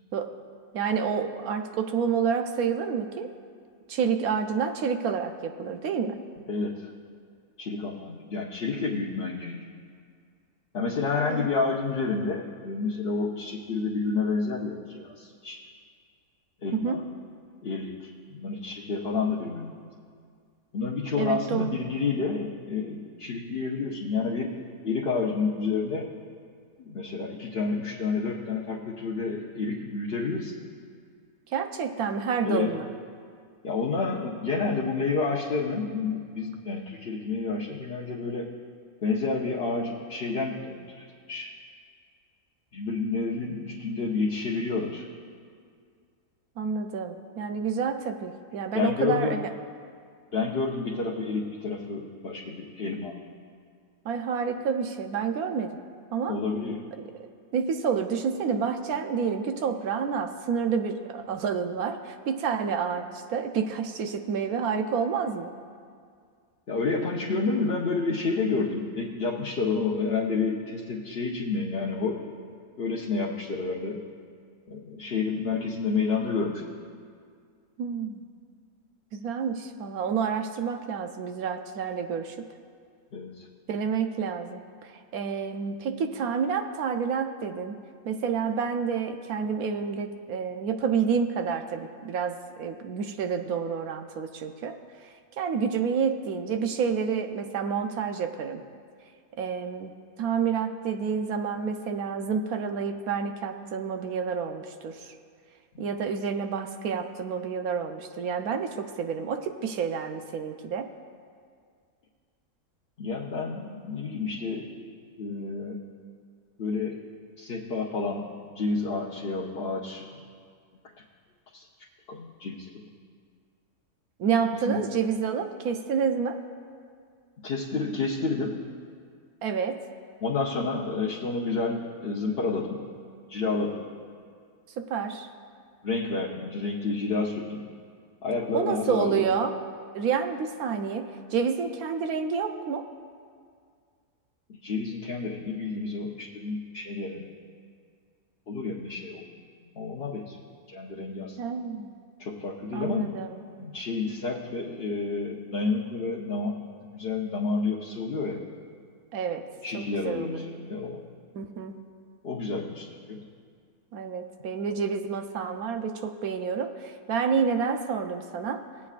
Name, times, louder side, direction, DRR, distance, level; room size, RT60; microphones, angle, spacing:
voice 1, 0.7-3.4 3.9-6.2 11.3-11.5 16.7-17.0 21.2-21.8 31.5-32.9 46.6-49.4 54.0-55.8 56.1-56.4 57.5-65.6 77.8-78.2 79.1-82.4 83.7-94.8 95.0-98.6 99.4-99.9 100.2-105.1 105.8-110.9 124.2-126.4 129.4-129.8 134.8-135.3 138.5-139.6 139.9-142.9 151.4-151.9 152.7-153.4 159.1-159.5 159.7-160.3 161.3-161.8 163.9-168.6, right 6 dB, 75° right, 6 dB, 1.1 m, -29 dB
voice 2, 6.5-6.9 7.6-9.7 10.7-15.6 16.6-17.0 17.6-19.8 20.7-24.5 24.8-26.1 26.8-30.6 32.4-32.7 33.6-38.5 39.0-41.5 42.7-45.0 48.7-49.4 50.3-53.1 56.3-56.8 66.7-72.3 72.8-74.0 74.7-76.7 83.1-83.5 105.7-105.8 113.0-114.8 115.2-115.8 116.6-117.0 117.4-118.3 118.5-120.1 121.5-121.7 122.1-122.7 124.5-124.9 127.4-128.6 130.2-132.8 133.3-133.8 135.8-137.7 138.2-139.2 144.5-147.3 148.5-149.4 149.7-150.4 150.7-151.4 152.2-153.1 153.6-158.5 159.6-161.0 162.2-163.2, left 4 dB, 50° left, -5 dB, 0.9 m, -30 dB
20.0 x 8.4 x 2.4 m, 2.1 s
omnidirectional pair, 1.6 m